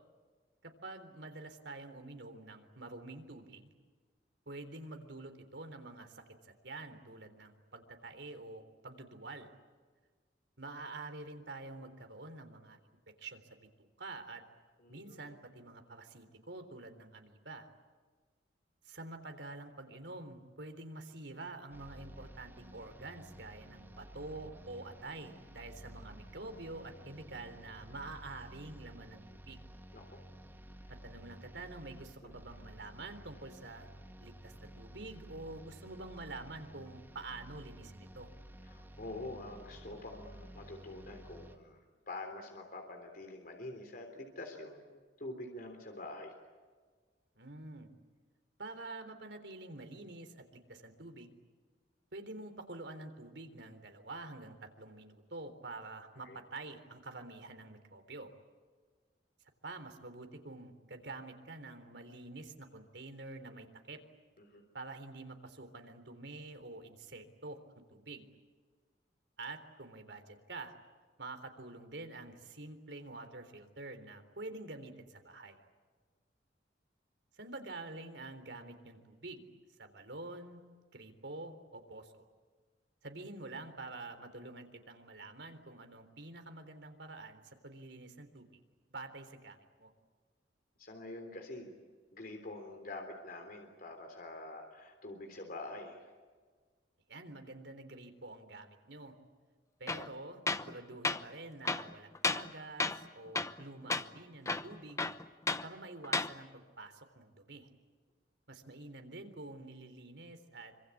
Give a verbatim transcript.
Kapag madalas tayong uminom ng maruming tubig, pwedeng magdulot ito ng mga sakit sa tiyan tulad ng pagtatae o pagduduwal. Maaari rin tayong magkaroon ng mga infeksyon sa bituka at minsan pati mga parasitiko tulad ng amoeba. Sa matagalang pag-inom, pwedeng masira ang mga importanteng organs gaya ng bato o atay dahil sa mga mikrobyo at kemikal na maaaring laman ng tubig. Matanong lang kita, no, may gusto ka ba bang malaman tungkol sa ligtas na tubig o gusto mo bang malaman kung paano linisin ito? Oo, ang gusto ko pang matutunan kung paano mas mapapanatiling malinis at ligtas yung tubig namin sa bahay. Hmm. Para mapanatiling malinis at ligtas ang tubig, pwede mong pakuluan ng tubig ng dalawa hanggang tatlong minuto para mapatay ang karamihan ng mikrobyo. Isa pa, mas mabuti kung gagamit ka ng malinis na container na may takip para hindi mapasukan ng dumi o insekto ang tubig. At kung may budget ka, makakatulong din ang simpleng water filter na pwedeng gamitin sa bahay. Saan ba galing ang gamit niyong tubig? Sa balon, kripo o poso? Sabihin mo lang para matulungan kitang malaman kung ano ang pinakamagandang paraan sa paglilinis ng tubig batay sa gamit mo. Sa ngayon kasi, gripo ang gamit namin para sa tubig sa bahay. Ayan, maganda na gripo ang gamit nyo. Pero, siguraduhin pa rin na walang tagas o luma ang linya ng tubig para maiwasan ang pagpasok ng dumi. Mas mainam din kung nililinis at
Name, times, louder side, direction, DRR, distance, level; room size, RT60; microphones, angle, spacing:
voice 1, 0.6-3.8 4.5-9.5 10.6-12.8 13.2-14.4 14.9-17.7 18.8-29.6 31.0-33.9 34.2-38.3 47.4-47.9 48.6-51.4 52.1-58.3 59.6-64.0 64.7-67.6 67.9-68.3 69.4-70.7 71.2-75.7 77.4-80.6 80.9-82.2 83.0-88.5 88.9-89.9 97.1-99.2 99.8-105.1 105.6-107.7 108.5-110.7, right 2 dB, 75° right, 8 dB, 3.7 m, -47 dB
voice 2, 14.8-15.2 29.9-30.2 32.2-32.3 38.6-46.3 56.2-56.4 64.4-64.6 90.8-91.7 92.1-96.0, left 2 dB, 55° left, 3 dB, 3.6 m, -46 dB
sound 1, 21.7-41.6, right 1 dB, 15° right, 2.3 m, -53 dB
Tools, 99.9-100.1 100.5-100.7 101.0-101.2 101.6-102.5 102.8-103.1 103.3-103.6 103.9-104.1 104.4-105.7 106.0-106.3, left 3 dB, 15° left, 0.9 m, -33 dB
27.5 x 25.5 x 8.6 m, 1.5 s
head